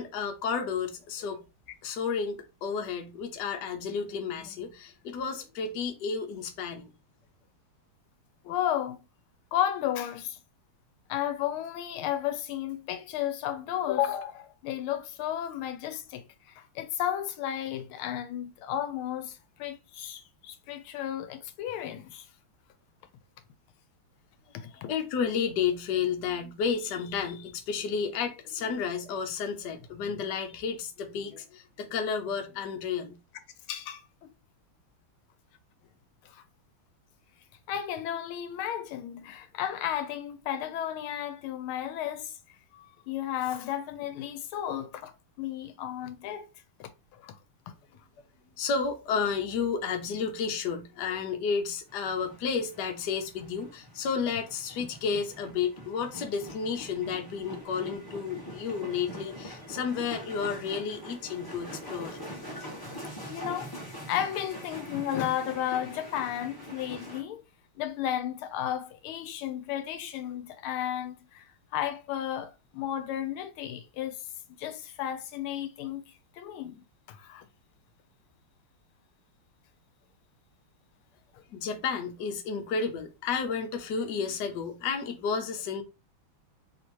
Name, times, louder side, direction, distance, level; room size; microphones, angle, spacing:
voice 1, 0.0-1.4 1.8-6.9 24.6-33.2 48.6-62.2 81.5-85.8, left 6 dB, 65° left, 1.2 m, -32 dB
voice 2, 8.4-9.0 9.5-10.4 11.1-22.3 24.5-24.9 33.7-34.3 36.2-36.4 37.7-42.4 42.7-46.5 46.8-47.4 63.3-63.8 64.1-67.4 67.8-71.4 71.7-74.3 74.6-77.5 81.3-81.4, left 11 dB, 90° left, 1.5 m, -33 dB
sound 1, 51.9-67.2, equal, 15° left, 0.8 m, -43 dB
3.3 x 2.8 x 4.4 m
omnidirectional pair, 2.3 m